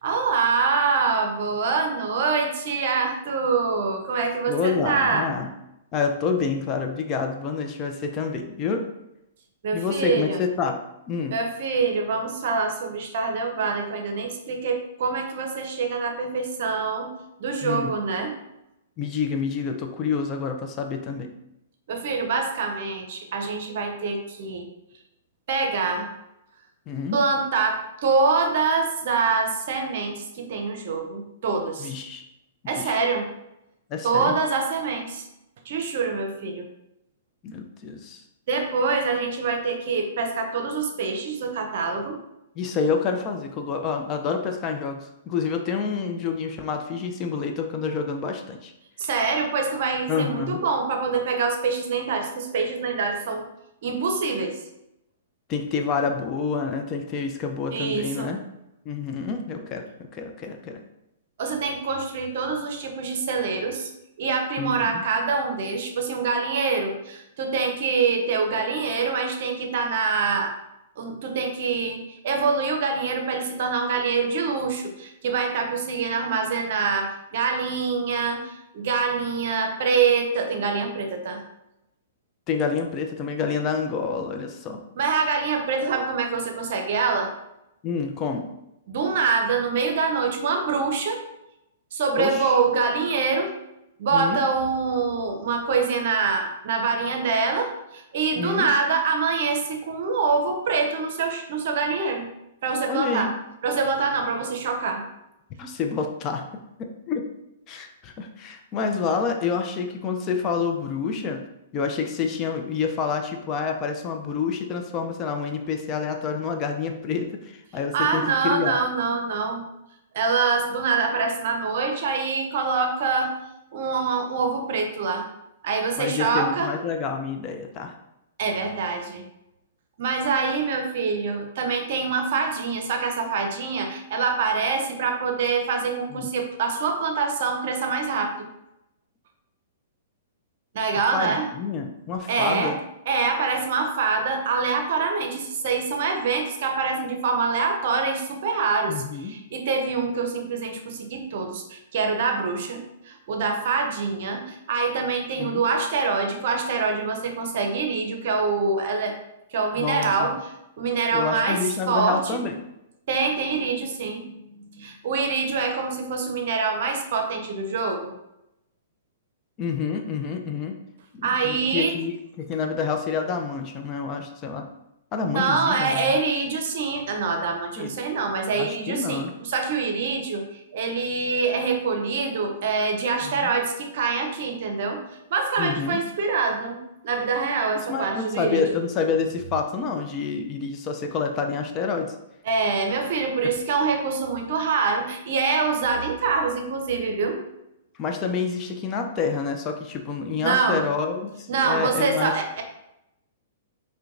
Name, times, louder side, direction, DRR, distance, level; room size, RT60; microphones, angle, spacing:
voice 1, 0.0-5.3 9.6-10.4 11.3-17.1 17.4-18.3 21.9-24.7 25.5-26.1 27.1-31.9 32.7-33.3 34.0-35.3 35.7-36.7 38.5-42.2 49.0-53.4 53.8-54.6 57.7-58.3 61.4-63.9 64.2-70.5 71.0-81.4 85.0-87.3 88.9-91.2 91.9-93.5 94.0-102.3 102.6-103.3 103.6-105.0 117.9-119.6 120.1-123.3 123.7-125.2 125.6-126.7 128.4-129.2 130.0-138.4 140.7-141.5 142.3-142.8 143.1-159.2 159.5-160.4 160.8-161.6 161.9-162.4 163.1-168.1 171.2-171.9 175.3-185.0 185.3-188.6 192.5-197.4 200.4-200.8 201.5-202.6, right 4 dB, 60° right, 4 dB, 0.6 m, -25 dB
voice 2, 4.5-5.5 5.9-8.9 9.7-10.8 11.1-11.4 17.6-17.9 19.0-21.3 26.9-27.2 31.8-32.2 32.7-33.0 33.9-34.4 37.4-38.2 42.6-48.7 50.1-50.6 55.5-58.4 58.9-59.9 60.1-60.8 64.6-65.1 82.5-84.8 87.8-88.5 92.1-92.6 94.1-94.4 98.4-98.7 102.9-103.3 105.6-106.5 106.8-107.2 107.7-111.4 111.7-118.8 126.0-127.9 136.1-136.3 141.1-142.8 148.9-149.3 155.4-155.7 159.8-160.4 161.1-162.6 169.6-170.8 171.1-174.7 175.1-176.2 177.8-178.0 178.5-179.3 183.2-183.5 185.6-186.0 187.7-192.2 193.4-193.5 198.0-202.3, left 5 dB, 30° left, 4 dB, 0.4 m, -28 dB
4.4 x 2.2 x 2.5 m, 0.86 s
hypercardioid pair, 120°, 0 cm